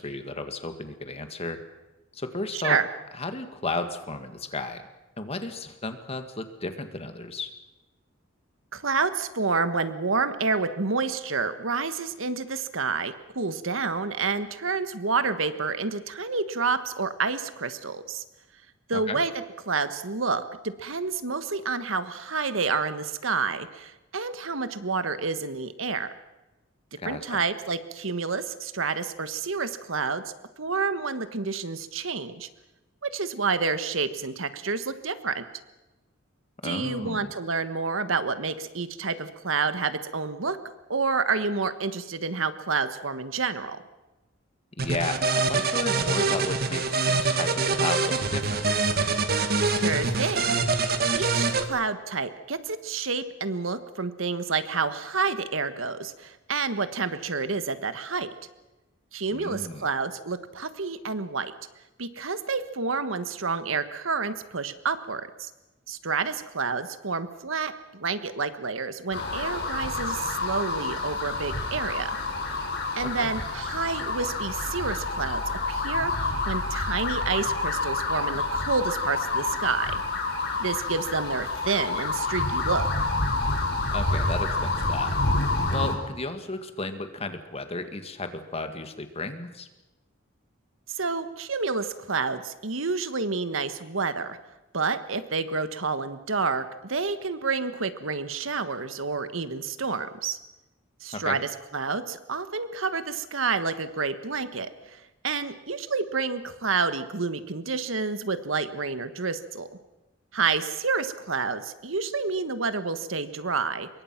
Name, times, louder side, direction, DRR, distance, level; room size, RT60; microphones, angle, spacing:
voice 1, 0.0-1.6 2.1-2.8 3.1-4.9 5.2-7.5 18.9-19.2 27.0-27.4 36.6-37.3 44.8-48.7 59.3-59.9 73.2-73.3 83.9-85.2 85.7-89.7 101.1-101.4, left 3 dB, 30° left, 8 dB, 2.0 m, -33 dB
voice 2, 2.5-2.9 8.7-18.2 18.9-19.3 19.7-26.1 27.0-30.2 30.6-32.5 33.0-35.4 36.6-40.6 40.9-43.8 49.8-50.5 51.1-58.3 59.1-61.5 62.0-65.5 65.9-72.2 73.0-75.4 75.7-80.0 80.6-83.1 90.9-94.4 94.7-100.4 101.0-101.4 101.7-105.0 105.2-109.7 110.3-113.9, right 4 dB, 80° right, 12 dB, 1.4 m, -29 dB
sound 1, 44.8-51.6, right 4 dB, 50° right, 1.8 m, -25 dB
sound 2, 69.1-85.9, left 2 dB, 60° left, 4.9 m, -28 dB
25.5 x 22.5 x 5.9 m, 1.0 s
head